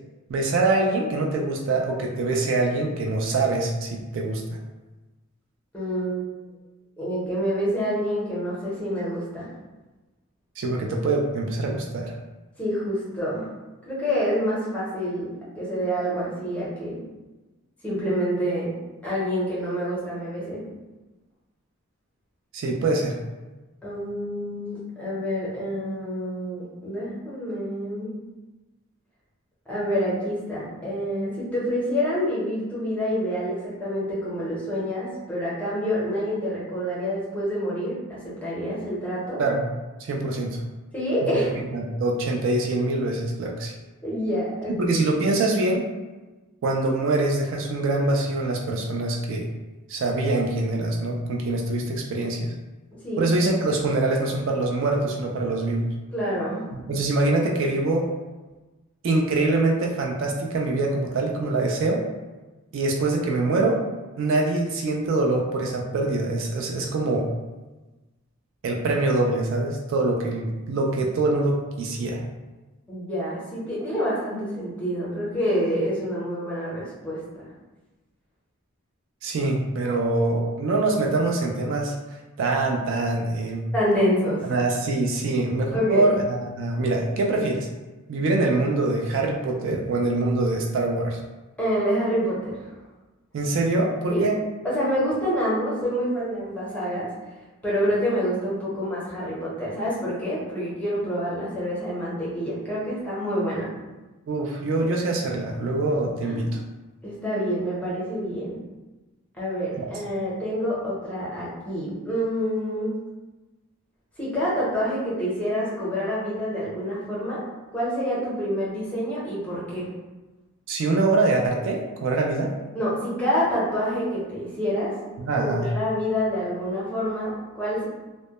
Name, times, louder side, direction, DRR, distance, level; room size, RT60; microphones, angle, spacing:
voice 1, 0.3-4.4 10.6-12.1 22.5-23.2 39.4-39.7 40.0-40.6 41.2-41.3 41.7-43.7 44.8-45.8 46.6-49.5 49.9-52.5 53.2-55.9 56.9-58.1 59.0-62.0 62.7-63.8 64.2-67.3 68.6-72.2 79.2-82.0 82.4-83.6 84.5-86.2 86.5-87.7 88.1-91.2 93.3-94.4 104.3-106.6 120.7-122.5 125.2-125.7, right 2 dB, 60° right, 0 dB, 0.3 m, -24 dB
voice 2, 5.7-6.3 7.0-9.5 12.6-13.5 13.8-17.0 17.8-18.7 19.0-20.6 23.8-28.1 29.7-39.4 40.9-41.5 44.0-45.0 53.0-53.2 56.1-56.6 72.9-77.5 83.7-84.5 85.7-86.1 91.6-92.7 94.1-94.3 94.6-97.1 97.6-103.7 106.2-106.5 107.0-108.6 109.4-113.0 114.2-117.4 117.7-119.9 122.7-125.0 125.4-127.9, equal, 5° left, -8 dB, 0.7 m, -27 dB
2.1 x 2.1 x 2.8 m, 1.2 s
head